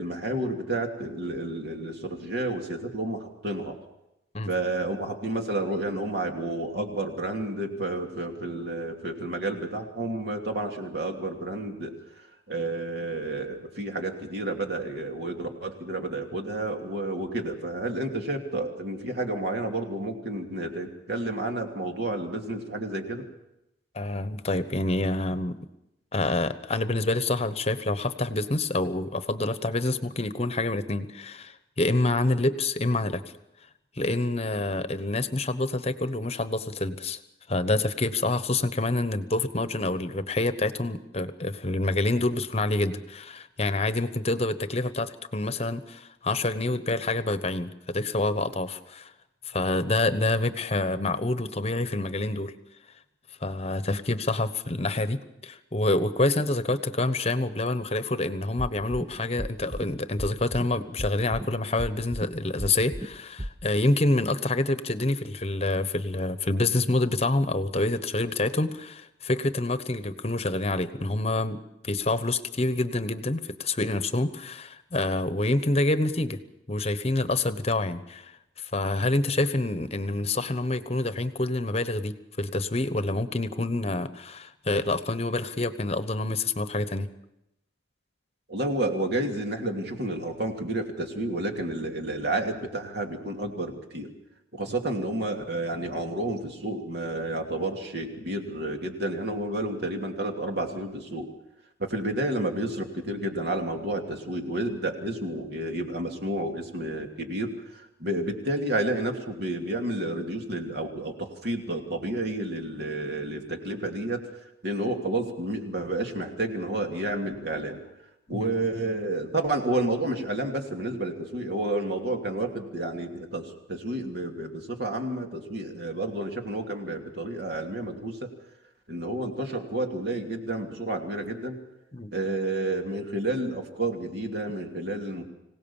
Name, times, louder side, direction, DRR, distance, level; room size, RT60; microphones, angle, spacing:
voice 1, 0.0-3.7 4.5-23.2 88.5-94.1 94.5-101.3 101.8-114.2 114.6-117.8 118.3-128.3 128.9-131.6 132.1-135.2, right 1 dB, 55° right, 3 dB, 2.9 m, -30 dB
voice 2, 23.9-25.6 26.1-33.2 34.0-37.2 37.5-49.1 49.5-52.5 53.4-76.4 76.7-87.1 118.3-118.5 131.9-132.1, left 2 dB, 35° left, 12 dB, 1.1 m, -27 dB
sound 1, 58.6-59.1 59.4-59.9 60.2-60.7 61.0-61.5 61.8-62.3 62.6-63.1 63.4-63.5, equal, 15° right, 0.7 m, -33 dB
25.5 x 17.5 x 7.2 m, 0.89 s
head